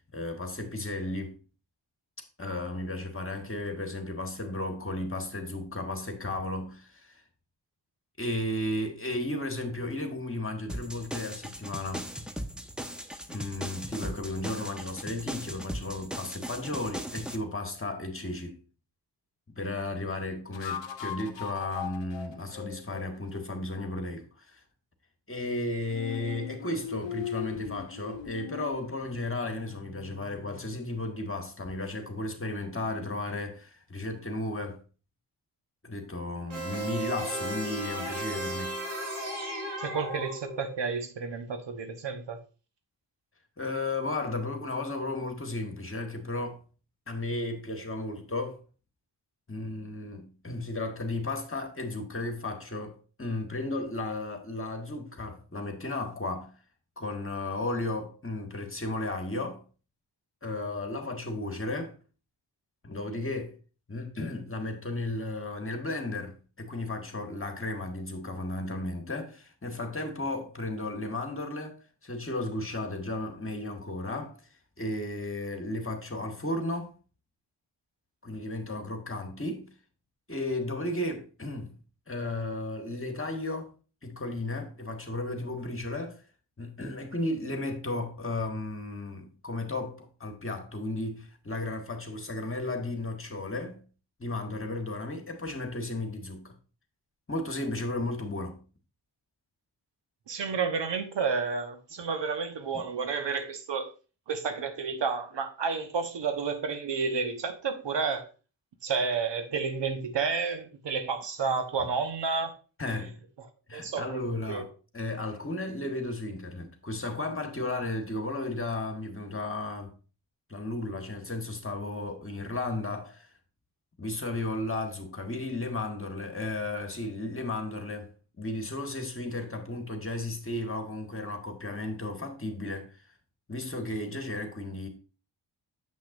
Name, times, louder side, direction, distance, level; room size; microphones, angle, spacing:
voice 1, 0.1-1.4 2.4-7.1 8.2-12.1 13.3-18.6 19.5-24.6 25.3-34.8 35.8-38.8 43.6-46.6 47.1-48.6 49.5-56.5 57.0-59.6 60.4-61.9 62.8-63.6 63.9-74.4 74.8-76.9 78.2-79.7 80.3-81.7 82.1-83.7 84.0-86.2 86.6-93.8 94.2-96.5 97.3-98.6 102.7-102.8 112.8-113.2 113.7-114.7 114.9-119.9 120.5-123.3 124.0-128.1 128.4-132.9 133.5-134.9, left 2 dB, 25° left, 1.7 m, -34 dB
sound 1, 10.7-17.4, equal, ahead, 0.8 m, -38 dB
sound 2, 18.2-18.4 20.5-23.9 25.9-30.7, left 9 dB, 60° left, 1.0 m, -40 dB
sound 3, 36.5-40.8, right 1 dB, 75° right, 3.2 m, -35 dB
voice 2, 39.8-42.4 100.3-103.9 104.3-108.3 108.8-112.6 112.8-113.0 113.7-114.6, right 5 dB, 60° right, 1.0 m, -31 dB
7.5 x 5.8 x 2.5 m
supercardioid pair, 40°, 49 cm